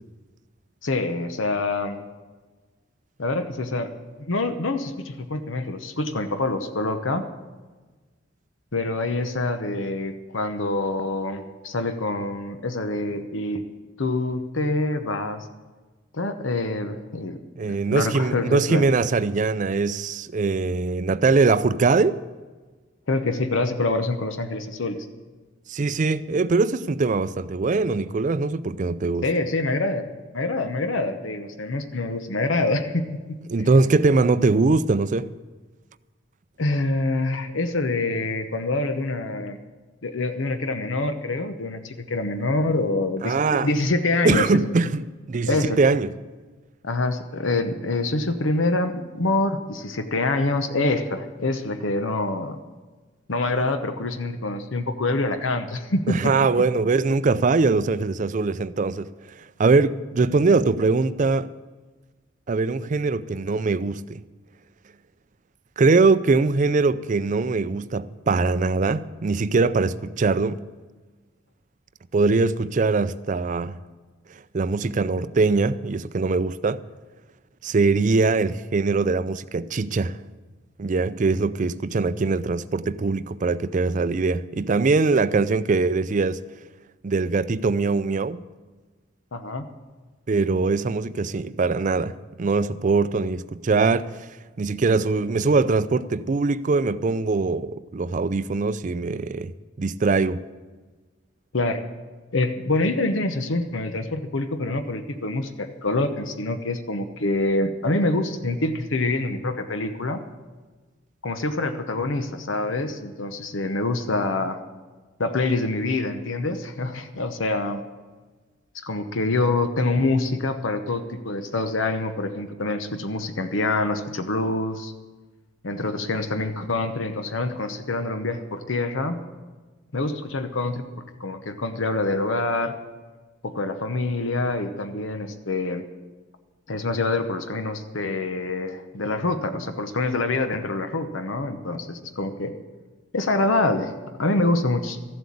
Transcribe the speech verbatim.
Sí, o sea, la verdad que sí, o sea, no, no los escucho frecuentemente, los escucho cuando mi papá los coloca, pero hay esa de cuando sale con esa de y tú te vas. ¿tá? Eh, Eh, y no no es, Jim- recuerdo no qué es otra. Jimena Sariñana, es eh, Natalia Lafourcade. Creo que sí, pero hace colaboración con Los Ángeles Azules. Sí, sí, eh, pero ese es un tema bastante bueno, Nicolás, no sé por qué no te gusta. Sí, sí, me agrada, me agrada, me agrada, te digo, o sea, no es que no me guste, me agrada. Entonces, ¿qué tema no te gusta? No sé. Eh, esa de cuando habla de una, de, de- de una que era menor, creo, de una chica que era menor, o diecisiete Ah, diecisiete años, esa, esa. diecisiete años. Ajá, s- eh, eh, soy su primer amor, diecisiete años, esta, es la que no, no me agrada, pero curiosamente cuando estoy un poco ebrio la canto. Ah, bueno, ves, nunca falla Los Ángeles Azules entonces. A ver, respondiendo a tu pregunta, a ver, un género que no me guste. Creo que un género que no me gusta para nada, ni siquiera para escucharlo, podría escuchar hasta la música norteña, y eso que no me gusta, sería el género de la música chicha, ya que es lo que escuchan aquí en el transporte público, para que te hagas la idea. Y también la canción que decías del gatito miau miau. Ajá. Pero esa música sí, para nada, no la soporto ni escuchar, ni siquiera sub- me subo al transporte público y me pongo los audífonos y me distraigo. Claro. Eh, bueno, yo también tengo ese asunto con el transporte público, pero no por el tipo de música que colocan, sino que es como que a mí me gusta sentir que estoy viviendo mi propia película, como si yo fuera el protagonista, ¿sabes? Entonces, eh, me gusta la playlist de mi vida, ¿entiendes? O sea, es como que yo tengo música para todo tipo de estados de ánimo, por ejemplo, también escucho música en piano, escucho blues, entre otros géneros también country, entonces realmente cuando estoy tirando un viaje por tierra, me gusta escuchar el country porque como que el country habla del hogar, un poco de la familia y también este, es más llevadero por los caminos de, de la ruta, o sea, por los caminos de la vida dentro de la ruta, ¿no? Entonces es como que es agradable. A mí me gusta mucho.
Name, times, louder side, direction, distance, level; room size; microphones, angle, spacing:
voice 1, 0.8-2.1 3.2-3.9 4.2-7.3 8.7-13.6 14.0-15.5 16.1-17.4 17.7-18.8 23.1-25.0 29.2-30.0 30.3-33.4 36.6-39.6 40.0-44.6 45.5-45.8 46.8-52.6 53.3-56.3 89.3-89.6 101.5-101.8 102.3-110.2 111.2-114.6 115.2-117.8 118.8-124.9 125.6-129.2 129.9-130.9 131.2-132.8 133.4-135.8 136.7-142.5 143.1-143.9 144.2-145.0, left 2 dB, 80° left, 0.9 m, -26 dB
voice 2, 17.6-22.2 25.7-29.3 33.5-35.3 43.2-43.7 44.2-46.1 56.1-61.5 62.5-64.2 65.8-70.6 72.1-73.8 74.5-76.8 77.6-80.2 80.8-86.4 87.0-88.4 90.3-94.1 94.6-99.5 99.8-100.4, right 3 dB, 40° right, 0.4 m, -22 dB
14.0 x 7.8 x 8.5 m
head